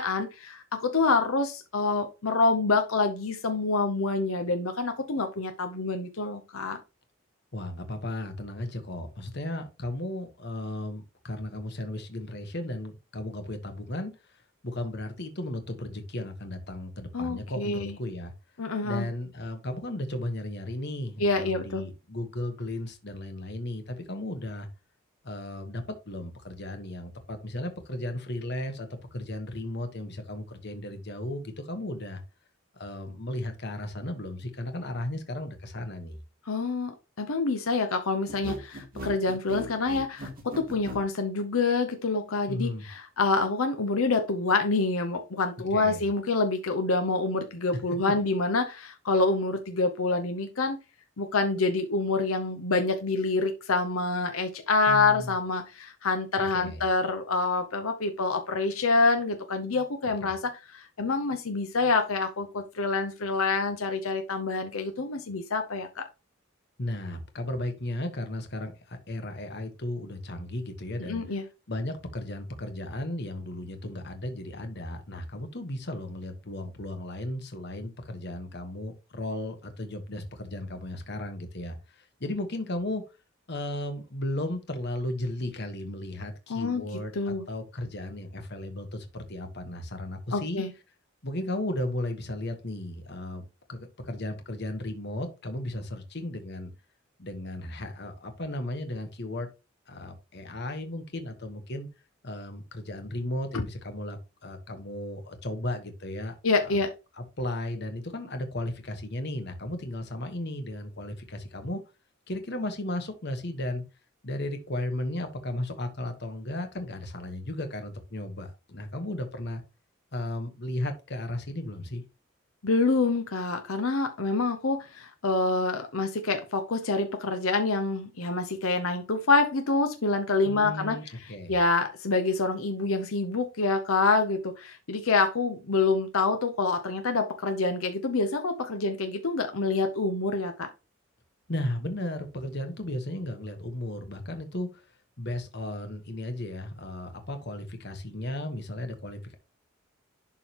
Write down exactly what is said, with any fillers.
Kan, aku tuh harus, eee, merombak lagi semua-muanya dan bahkan aku tuh nggak punya tabungan gitu loh, Kak. Wah, nggak apa-apa, tenang aja kok. Maksudnya kamu, mmm, karena kamu sandwich generation dan kamu nggak punya tabungan, bukan berarti itu menutup rezeki yang akan datang ke depannya kok Oke. menurutku ya. Heeh heeh. Dan, eee, kamu kan udah coba nyari-nyari nih, Iya eee, iya, di betul. Google, Glints, dan lain-lain nih, tapi kamu udah, eee, dapat belum pekerjaan yang tepat? Misalnya pekerjaan freelance atau pekerjaan remote yang bisa kamu kerjain dari jauh gitu, kamu udah, eee, melihat ke arah sana belum sih? Karena kan arahnya sekarang udah ke sana nih. Oh, emang bisa ya, Kak, kalau misalnya pekerjaan freelance? Karena ya aku tuh punya concern juga gitu loh, Kak. Jadi, Mhm, eee, aku kan umurnya udah tua nih, mo bukan tua sih, oke. mungkin lebih ke udah mau umur tiga puluhan-an, di mana kalau umur tiga puluhan-an ini kan bukan jadi umur yang banyak dilirik sama H R, Mmm, sama oke. hunter-hunter, eee, apa, people operation gitu kan. Jadi aku kayak Oke. merasa, emang masih bisa ya kayak aku ikut freelance-freelance, cari-cari tambahan kayak gitu masih bisa apa ya, Kak? Nah, kabar baiknya karena sekarang a era A I itu udah canggih gitu ya dan Mhm, iya. banyak pekerjaan-pekerjaan yang dulunya tuh nggak ada jadi ada. Nah, kamu tuh bisa loh ngelihat peluang-peluang lain selain pekerjaan kamu, role atau job desk pekerjaan kamu yang sekarang gitu ya. Jadi mungkin kamu, eee, belum terlalu jeli kali melihat Oh gitu, keyword atau kerjaan yang available tuh seperti apa. Nah, saran aku sih oke. mungkin kamu udah mulai bisa lihat nih, eee, keke pekerjaan-pekerjaan remote, kamu bisa searching dengan dengan ha eee, apa namanya, dengan keyword, eee, A I mungkin atau mungkin, mmm, kerjaan remote yang bisa kamu lak eee, kamu coba gitu ya, Iya eee, iya. apply dan itu kan ada kualifikasinya nih. Nah, kamu tinggal sama ini dengan kualifikasi kamu, kira-kira masih masuk nggak sih dan dari requirement-nya apakah masuk akal atau enggak, kan nggak ada salahnya juga kan untuk nyoba. Nah, kamu udah pernah Mmm, lihat ke arah sini belum sih? Belum, Kak, karena memang aku, eee, masih kayak fokus cari pekerjaan yang ya masih kayak nine to five gitu, sembilan ke lima karena Mmm, oke. ya sebagai seorang ibu yang sibuk ya, Kak, gitu. Jadi kayak aku belum tahu tuh kalau ternyata ada pekerjaan kayak gitu, biasanya kalau pekerjaan kayak gitu nggak melihat umur ya, Kak? Nah, bener, pekerjaan tuh biasanya nggak ngelihat umur, bahkan itu based on ini aja ya, eee, apa, kualifikasinya, misalnya ada kualifika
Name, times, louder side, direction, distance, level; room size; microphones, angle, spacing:
voice 1, 0.0-6.8 17.1-18.0 18.6-19.1 21.2-21.9 36.5-50.8 51.2-66.1 71.0-71.4 86.5-86.8 87.1-87.4 90.3-90.7 103.5-103.6 106.4-106.9 122.6-131.0 131.5-140.7, left 3 dB, 90° left, 0.8 m, -27 dB
voice 2, 7.5-14.1 14.6-18.3 18.8-24.7 25.2-32.2 32.7-36.2 42.5-42.9 45.6-46.1 54.9-55.3 56.4-56.8 60.2-60.3 66.8-71.4 71.7-83.0 83.5-90.6 91.2-96.7 97.2-99.5 99.9-101.9 102.2-106.4 106.6-106.8 107.2-111.8 112.3-113.8 114.2-119.6 120.1-122.0 130.4-131.6 141.5-144.8 145.2-149.3, left 1 dB, 55° left, 1.4 m, -35 dB
sound 1, 38.3-41.0, equal, 45° right, 2.6 m, -38 dB
11.0 x 3.8 x 3.0 m
head